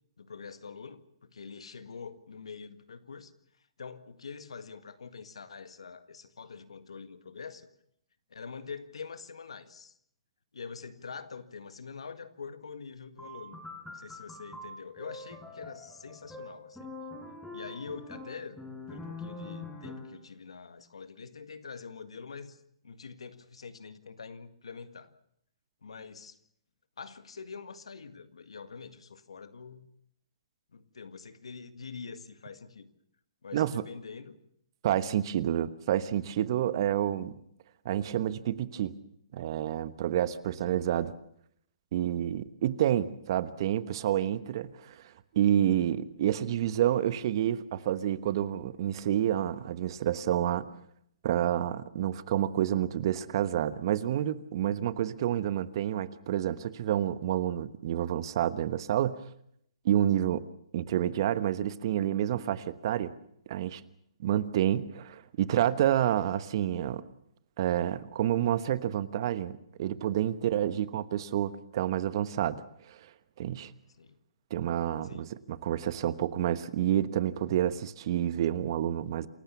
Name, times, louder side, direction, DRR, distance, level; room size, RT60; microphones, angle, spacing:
voice 1, 0.2-3.3 3.6-7.7 8.3-10.0 10.5-13.6 13.9-16.9 17.5-25.1 25.8-26.4 27.0-29.9 30.7-32.9 33.4-34.4 40.6-40.8 74.0-74.2 75.0-75.3, left 5 dB, 80° left, 11 dB, 1.8 m, -45 dB
sound 1, 13.2-20.3, left 2 dB, 5° left, 4.5 m, -44 dB
voice 2, 34.8-37.4 37.8-38.9 39.3-41.1 41.9-45.0 45.3-50.7 51.2-59.2 59.8-60.4 60.7-63.1 63.5-63.8 64.2-67.1 67.6-72.6 72.9-73.0 73.4-73.7 74.5-79.3, right 11 dB, 50° right, 14 dB, 1.2 m, -29 dB
28.0 x 15.0 x 7.1 m, 0.71 s
hypercardioid pair, 140°, 3 cm